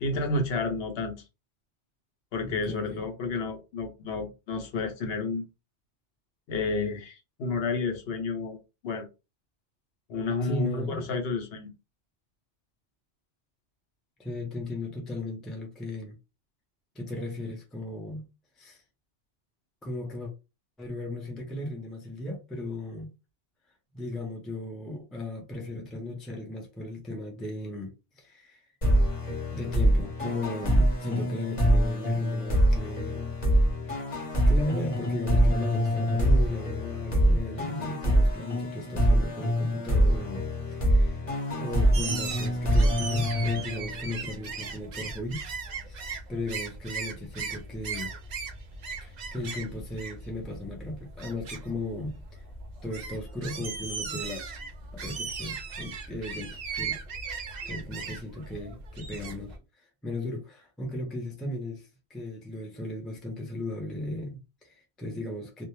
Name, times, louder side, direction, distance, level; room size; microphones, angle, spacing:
voice 1, 0.0-1.2 2.3-5.4 6.5-8.6 8.8-9.1 10.1-11.7, left 3 dB, 65° left, 0.7 m, -30 dB
voice 2, 2.4-3.0 10.4-11.1 14.2-16.2 16.9-18.3 18.6-18.8 19.8-20.3 20.8-23.1 23.9-28.7 29.5-33.4 34.5-41.3 41.6-45.4 45.8-48.2 49.0-52.4 52.8-54.4 54.9-57.0 57.4-65.7, left 1 dB, ahead, 0.3 m, -36 dB
sound 1, 28.8-44.3, equal, 35° left, 0.7 m, -25 dB
sound 2, 41.9-59.6, right 4 dB, 55° right, 0.5 m, -38 dB
2.2 x 2.1 x 3.0 m
omnidirectional pair, 1.2 m